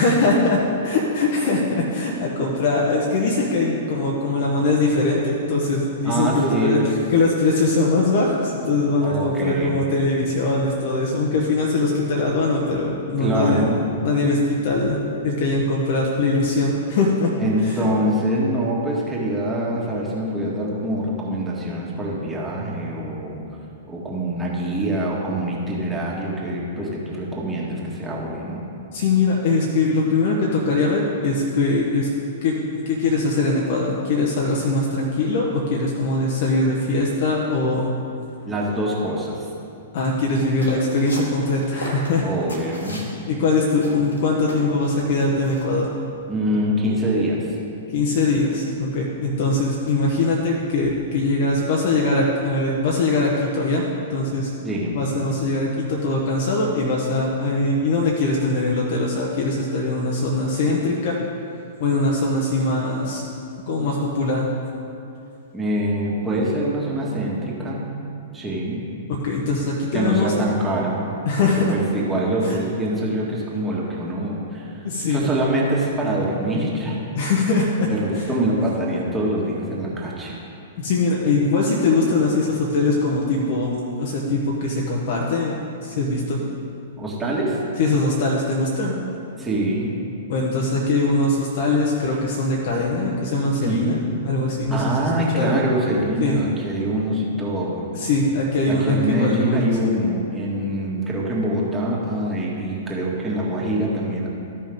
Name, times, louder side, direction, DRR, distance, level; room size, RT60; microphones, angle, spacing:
voice 1, 0.0-6.8 7.1-13.7 14.0-17.3 17.8-17.9 28.9-32.1 32.4-37.9 39.9-42.3 43.3-45.9 47.9-53.8 54.1-54.5 54.9-61.2 61.8-63.3 63.7-64.5 69.1-70.3 71.3-71.6 72.4-72.6 74.8-75.4 77.1-77.9 78.1-78.3 80.8-86.4 87.8-89.0 90.3-95.1 95.3-95.5 96.2-96.4 97.9-99.6, left 2 dB, 50° left, -2 dB, 1.0 m, -21 dB
voice 2, 6.0-6.9 9.0-9.8 13.2-13.8 17.4-23.5 23.9-28.7 38.5-39.4 42.2-43.0 46.3-47.5 54.6-55.0 65.5-67.9 68.3-68.8 69.9-71.0 71.4-77.0 77.8-80.4 87.0-87.6 89.4-89.9 93.6-94.0 94.7-98.0 98.7-104.3, right 1 dB, 10° right, -5 dB, 1.9 m, -24 dB
sound 1, 40.6-43.1 43.5-43.6 43.8-44.9 45.2-45.6, equal, 75° left, 1.6 m, -35 dB
14.0 x 5.5 x 3.6 m, 2.7 s
figure-of-eight pair, 105°, 0 cm